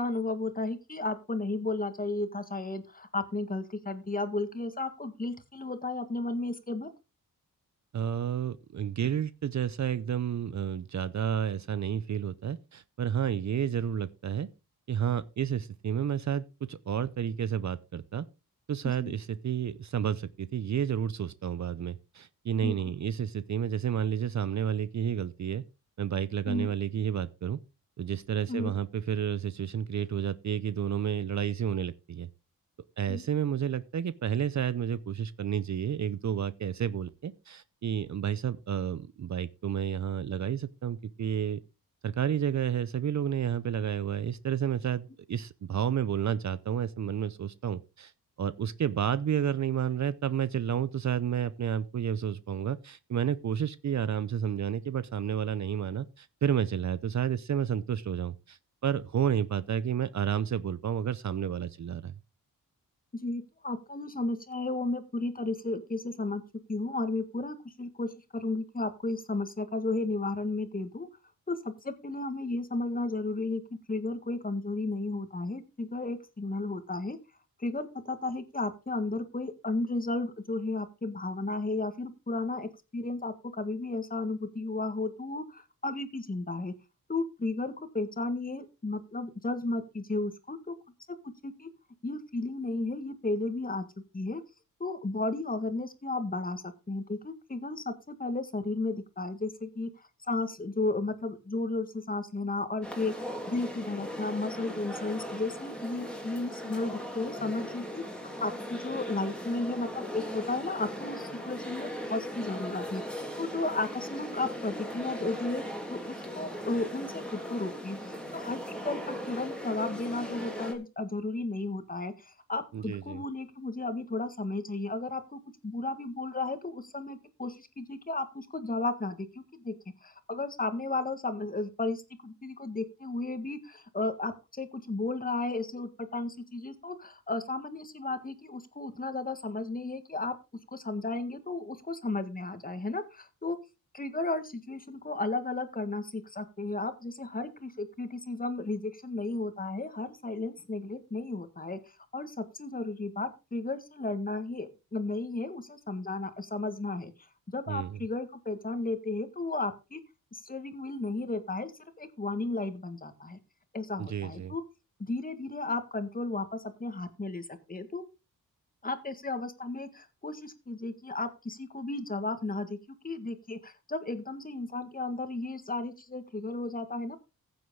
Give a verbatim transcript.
अनुभव होता है कि आपको नहीं बोलना चाहिए था शायद, आपने गलती कर दिया बोल के ऐसा आपको गिल्ट फ़ील होता है अपने मन में इसके बाद? अ, गिल्ट जैसा एकदम अ, ज़्यादा ऐसा नहीं फ़ील होता है। पर हाँ, ये ज़रूर लगता है कि हाँ, इस स्थिति में मैं शायद कुछ और तरीके से बात करता, तो जी। शायद स्थिति सँभल सकती थी। ये ज़रूर सोचता हूँ बाद में कि नहीं, हुँ, नहीं, इस स्थिति में जैसे मान लीजिए सामने वाले की ही गलती है, मैं बाइक लगाने हुँ, वाले की ही बात करूँ, तो जिस तरह से हुँ, वहाँ पे फिर सिचुएशन क्रिएट हो जाती है कि दोनों में लड़ाई सी होने लगती है। तो हुँ, ऐसे में मुझे लगता है कि पहले शायद मुझे कोशिश करनी चाहिए एक दो वाक्य ऐसे बोल के कि भाई साहब अ, बाइक तो मैं यहाँ लगा ही सकता हूँ क्योंकि ये सरकारी जगह है, सभी लोग ने यहाँ पे लगाया हुआ है। इस तरह से मैं शायद इस भाव में बोलना चाहता हूँ, ऐसे मन में सोचता हूँ। और उसके बाद भी अगर नहीं मान रहे हैं तब मैं चिल्लाऊँ तो शायद मैं अपने आप को ये सोच पाऊँगा कि मैंने कोशिश की आराम से समझाने की बट सामने वाला नहीं माना, फिर मैं चिल्लाया तो शायद इससे मैं संतुष्ट हो जाऊँ। पर हो नहीं पाता है कि मैं आराम से बोल पाऊँ अगर सामने वाला चिल्ला रहा है। जी, तो आपका जो समस्या है वो मैं पूरी तरह से के से समझ चुकी हूँ और मैं पूरा कोशिश कोशिश करूँगी कि आपको इस समस्या का जो है निवारण मैं दे दूँ। तो सबसे पहले हमें ये समझना ज़रूरी है कि ट्रिगर कोई कमज़ोरी नहीं होता है, ट्रिगर एक सिग्नल होता है। ट्रिगर बताता है कि आपके अंदर कोई अनरिज़ॉल्व्ड जो है आपकी भावना है या फिर पुराना एक्सपीरियंस आपको कभी भी ऐसा अनुभूति हुआ हो तो वो अभी भी ज़िंदा है। तो ट्रिगर को पहचानिए मतलब जज मत कीजिए उसको, तो खुद से पूछिए कि ये फीलिंग नहीं है, ये पहले भी आ चुकी है। तो बॉडी अवेयरनेस भी आप बढ़ा सकते हैं, ठीक है? ट्रिगर सबसे पहले शरीर में दिखता है, जैसे कि साँस जो मतलब ज़ोर-ज़ोर से साँस लेना और फिर दिल की धड़कना, मसल टेंशन्स जैसे ये ये सिग्नल दिखते हैं, समझिए कि आपकी जो लाइफ में है मतलब एक होता है ना आपको इस सिचुएशन में पॉज़ की ज़रूरत है। तो जो आकस्मिक आप प्रतिक्रिया देते हैं, तो उसको अ, उनसे खुद को रोकिए। तो हर ट्रिगर पर तुरंत जवाब देना जो होता है अ, ज़रूरी नहीं होता है। आप खुद जी, को जी। बोलिए कि मुझे अभी थोड़ा समय चाहिए। अगर आपको कुछ बुरा भी बोल रहा है तो उस समय पे कोशिश कीजिए कि आप उसको जवाब ना दें, क्योंकि देखिए अगर सामने वाला उस सम अ, परिस्थिति को देखते हुए भी अ, आपसे कुछ बोल रहा है ऐसे ऊटपटांग सी चीज़ें, तो अ, सामान्य-सी बात है कि उसको उतना ज़्यादा समझ नहीं है कि आप उसको समझाएँगे तो उसको समझ में आ जाए, है ना? तो ट्रिगर और सिचुएशन को अलग-अलग करना सीख सकते हैं आप। जैसे हर क्रिसि क्रिटिसिज़्म रिजेक्शन नहीं होता है, हर साइलेंस नेगलेक्ट नहीं होता है और सबसे ज़रूरी बात ट्रिगर से लड़ना ही नहीं है, उसे समझाना समझना है। जब आप हुँ, ट्रिगर को पहचान लेते हैं, तो वो आपकी स्टीयरिंग व्हील नहीं रहता है, सिर्फ़ एक वार्निंग लाइट बन जाता है, ऐसा जी, होता है। जी। तो धीरे-धीरे आप कंट्रोल वापस अपने हाथ में ले सकते हैं। तो आप ऐसे अवस्था में कोशिश कीजिए कि आप किसी को भी जवाब ना दें, क्योंकि देखिए जब एकदम से इंसान के अंदर ये सारी चीज़ें ट्रिगर हो जाता है ना,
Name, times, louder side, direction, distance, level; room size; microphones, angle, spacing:
voice 1, 0.0-6.9 18.8-19.1 22.6-22.9 26.5-26.7 28.5-28.7 33.1-33.2 63.2-66.4 66.7-71.1 71.5-73.6 73.9-77.2 77.6-86.7 87.1-90.7 91.4-91.7 92.0-93.8 94.1-94.4 94.8-108.0 108.4-113.0 113.4-115.6 115.9-129.7 130.0-140.3 140.7-143.6 143.9-151.8 152.1-157.1 157.5-160.0 160.3-161.7 162.0-163.4 163.7-164.6 165.0-168.0 168.8-172.8 173.0-177.2, left 2 dB, 25° left, 1.8 m, -34 dB
voice 2, 7.9-14.5 14.9-18.3 18.7-25.6 26.0-27.6 28.0-32.3 33.0-41.6 42.0-48.1 48.4-62.1 122.7-123.2 157.7-158.0 164.0-164.5, right 9 dB, 50° right, 0.7 m, -31 dB
sound 1, 102.8-120.7, equal, 5° left, 3.1 m, -39 dB
15.0 x 7.9 x 3.8 m
cardioid pair, 100°, 36 cm